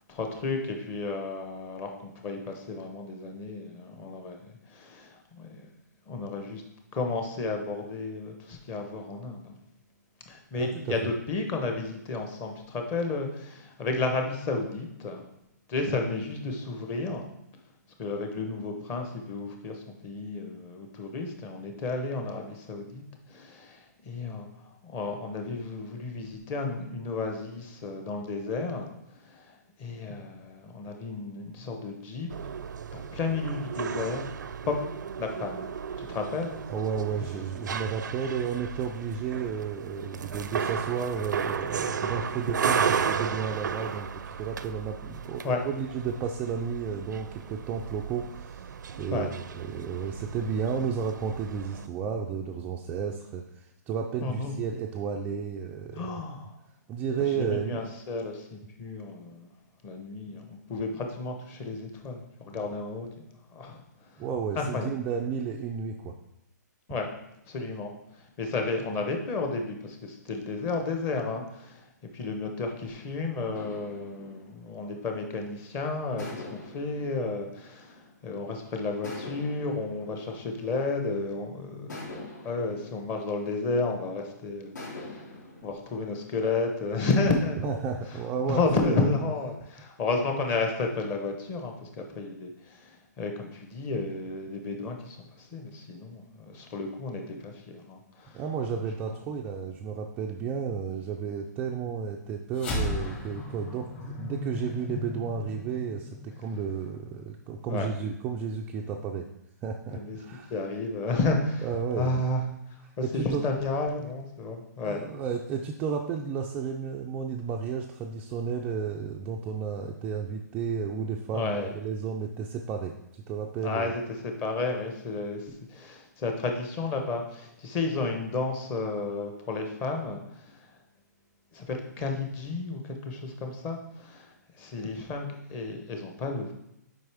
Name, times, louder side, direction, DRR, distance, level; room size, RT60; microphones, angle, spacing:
voice 1, 0.1-5.7 6.1-6.6 6.9-9.6 10.3-15.2 15.7-17.3 18.0-24.5 24.8-32.3 32.9-34.3 34.7-34.8 35.2-35.7 36.0-36.5 45.4-45.6 49.1-49.3 54.2-54.6 55.9-56.5 57.3-59.5 59.8-63.2 63.5-63.8 64.1-64.2 64.6-64.9 66.9-67.1 67.5-67.9 68.4-71.8 72.1-85.3 85.6-87.9 88.4-98.4 99.0-99.1 107.7-107.9 109.9-110.2 110.5-111.7 112.0-112.4 113.0-115.1 121.3-121.7 123.6-130.6 131.5-136.5, left 3 dB, 20° left, 3 dB, 0.9 m, -32 dB
voice 2, 10.5-10.9 36.7-48.7 49.0-56.1 56.9-57.9 64.2-66.1 87.6-89.1 98.3-109.3 109.6-110.5 111.6-112.2 113.0-113.4 114.8-123.9, right 6 dB, 15° right, 1 dB, 0.3 m, -32 dB
sound 1, 32.3-51.9, right 7 dB, 80° right, 0.5 m, -34 dB
sound 2, 73.5-75.6 76.2-78.4 79.0-81.3 81.9-84.1 84.7-85.7, left 2 dB, 75° left, 2.8 m, -45 dB
sound 3, 102.5-107.2, left 2 dB, 35° left, 2.2 m, -36 dB
7.8 x 5.2 x 3.4 m, 0.81 s
hypercardioid pair, 160°, 10 cm